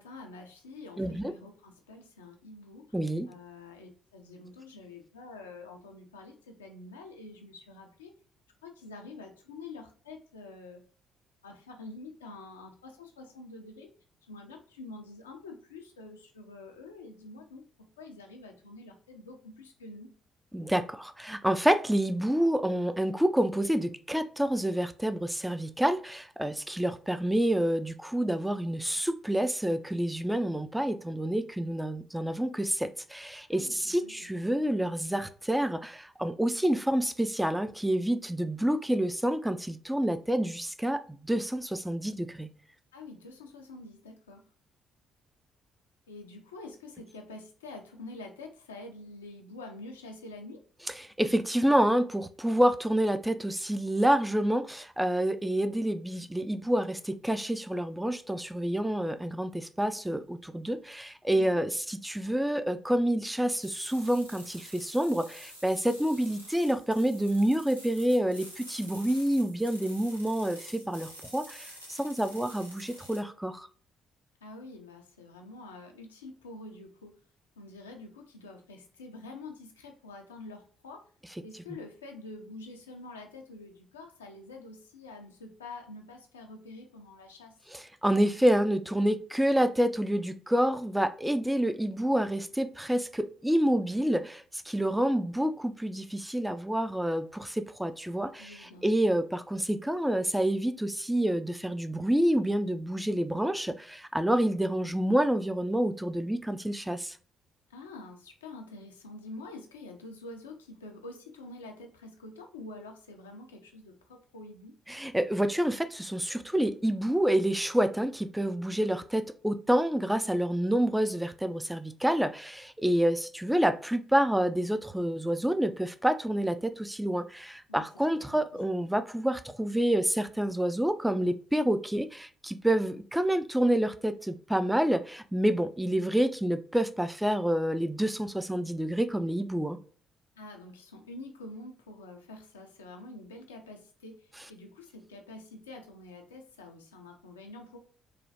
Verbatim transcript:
à ma fille, en fait, Mmh le mh. héros principal, c'est un hibou, Oui. heu et ça faisait longtemps que j'avais pas, heu, entendu parler de cet animal et je me suis rappelé, je crois qu'ils arrivent à tourner leur tête, heu, à faire limite un un trois cent soixante degrés. J'aimerais bien que tu m'en dises un peu plus, heu, sur, heu, eux et dis-moi donc pourquoi ils arrivent à tourner leur tête beaucoup plus que nous? D'accord. En fait, les hiboux ont un cou composé de quatorze vertèbres cervicales, heu, ce qui leur permet, heu, du coup, d'avoir une souplesse, heu, que les humains n'en ont pas, étant donné que nous n'en en avons que sept. Et Ah oui, si tu OK. veux, leurs artères ont aussi une forme spéciale, hein, qui évite de bloquer le sang quand ils tournent la tête jusqu'à deux cent soixante-dix degrés. Ah oui, deux cent soixante-dix, d'accord. Et du coup, est-ce que cette capacité à tourner la tête, ça aide les hiboux à mieux chasser la nuit? Effectivement, hein, pour pouvoir tourner la tête aussi largement, heu et aider les bi les hiboux à rester cachés sur leurs branches tout en surveillant, heu, un grand espace, heu, autour d'eux et heu, Mmh. si tu veux, heu, comme ils chassent souvent quand il fait sombre, bah, cette mobilité leur permet de mieux repérer, heu, les petits bruits ou bien des mouvements, heu, faits par leur proie, sans avoir à bouger trop leur corps. Ah oui, bah, c'est vraiment, heu, utile pour eux, du coup. On dirait, du coup, qu'ils doivent rester vraiment discrets pour atteindre leur proie. Est-ce que Effectivement. le fait de bouger seulement la tête au lieu du corps, ça les aide aussi à ne se pas ne pas se faire repérer pendant la chasse? En effet, hein, ne tourner que la tête au lieu du corps va aider le hibou à rester presque immobile, ce qui le rend beaucoup plus difficile à voir euh, pour ses proies, tu vois. Oui, bien sûr. Et euh, par conséquent, euh, ça évite aussi euh, de faire du bruit ou bien de bouger les branches, alors il dérange moins l'environnement autour de lui quand il chasse. Ah, super intéressant. Dis-moi, est-ce qu'il y a d'autres oiseaux qui peuvent aussi tourner la tête presque autant ou alors c'est vraiment quelque chose de propre au hibou? Heu, vois-tu, en fait, ce sont surtout les hiboux et les chouettes, hein, qui peuvent bouger leur tête autant grâce à leurs nombreuses vertèbres cervicales et heu, si tu veux, la plupart, heu, des autres, heu, oiseaux ne peuvent pas tourner la tête aussi loin. Bah, Par ça, c'est contre, pratique. on va pouvoir trouver, heu, certains oiseaux comme les perroquets qui peuvent quand même tourner leur tête pas mal, mais bon, il est vrai qu'ils ne peuvent pas faire, heu, les deux cent soixante-dix degrés comme les hiboux, hein. Ah, donc ils sont uniques au monde pour, heu, faire ça. C'est vraiment une belle capacité et du coup, cette capacité à tourner la tête, ça a aussi un inconvénient pour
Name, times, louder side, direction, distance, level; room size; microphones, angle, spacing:
voice 1, 0.0-2.9 3.3-8.1 8.6-10.8 11.4-13.9 14.3-20.1 33.5-34.3 42.9-44.4 46.1-50.6 61.3-61.6 74.4-77.1 77.6-81.1 81.4-87.6 98.4-98.9 107.7-114.7 127.7-127.9 128.1-128.4 140.4-147.8, left 2 dB, 80° left, 0.4 m, -47 dB
voice 2, 1.0-1.3 2.9-3.3 20.5-42.5 51.0-73.7 87.7-107.2 114.9-139.8, right 1 dB, 5° right, 0.3 m, -28 dB
sound 1, 63.6-73.2, equal, 90° right, 0.5 m, -48 dB
3.2 x 2.2 x 2.6 m
figure-of-eight pair, 45°, 0 cm